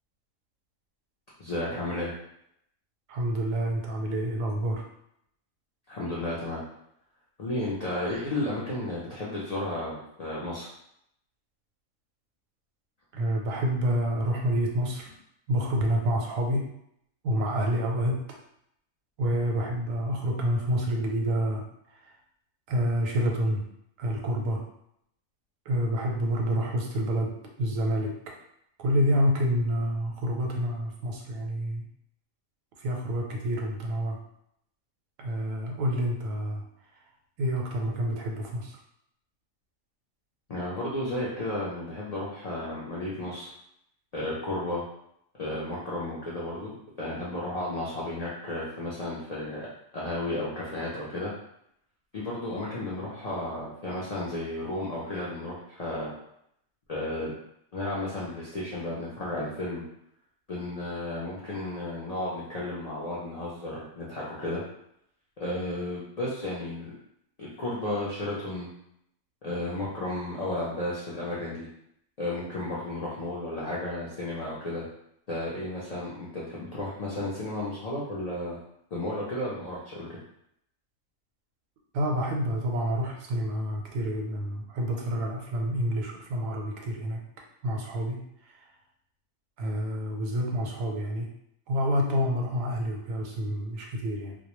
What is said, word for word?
ازيك عامل ايه؟ الحمد لله. انت عامل ايه؟ ايه الاخبار؟ الحمد لله تمام. قول لي انت ايه الاماكن اللي بتحب تزورها في مصر؟ أه بحب اروح مدينة نصر. بخرج هناك مع صحابي ومع اهلي اوقات. وبحب اخرج كمان في مصر الجديدة. أه شيراتون، الكوربة. أه بحب برضه اروح وسط البلد، الزمالك. كل دي اماكن آه، خروجات هنا في مصر يعني. فيها خروجات كتير ومتنوعة. أه قول لي انت، ايه اكتر مكان بتحبه في مصر؟ يعني برضو زيك كده انا بحب اروح آه، مدينة نصر، آه، كوربة، آه، مكرم وكده برضو. يعني بحب اروح اقعد مع اصحابي هناك آه، في مثلا في قهاوي او كافيهات او كده. في برضو اماكن بنروحها فيها مثلا زي روم او كده، بنروح آه، ب- بنلعب مثلا بلاي ستيشن بقى، بنتفرج على فيلم. بن آه، ممكن آه، نقعد نتكلم مع بعض، نهزر نضحك وكده. أه بس يعني ال- الكوربة، شيراتون، أه مكرم، أول عباس، الأماكن دي. أه ممكن برضو نروح مول ولا حاجة، سينما أو كده. ده إيه مثلا، أنت بتحب تروح مثلا سينما مع صحابك ولا في مول أو كده، ولا ما رحتش قبل كده؟ لا، بحب طبعا اروح سينما كتير جدا. بحب اتفرج على افلام انجليش وافلام عربي كتير هناك مع صحابي. آه بالذات مع صحابي يعني. وأوقات طبعا بروح مع أهلي وكده، بس م- مش كتير يعني.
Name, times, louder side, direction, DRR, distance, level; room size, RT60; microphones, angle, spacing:
voice 1, 1.4-2.1 5.9-6.6 7.4-10.7 40.5-43.5 44.1-44.8 45.4-49.7 49.9-51.3 52.1-56.1 56.9-57.3 57.7-59.8 60.5-64.6 65.4-66.9 67.4-68.7 69.4-71.7 72.2-74.9 75.3-78.6 78.9-80.2, left 1 dB, 70° left, -7 dB, 0.3 m, -33 dB
voice 2, 3.1-4.8 13.1-15.1 15.5-16.7 17.2-18.4 19.2-22.2 22.7-23.6 24.0-24.6 25.7-28.3 28.8-31.9 32.8-34.2 35.2-36.6 37.4-38.8 81.9-87.2 87.6-88.7 89.6-91.3 91.7-94.4, equal, 90° right, 1 dB, 1.0 m, -28 dB
2.2 x 2.1 x 2.9 m, 0.74 s
omnidirectional pair, 1.3 m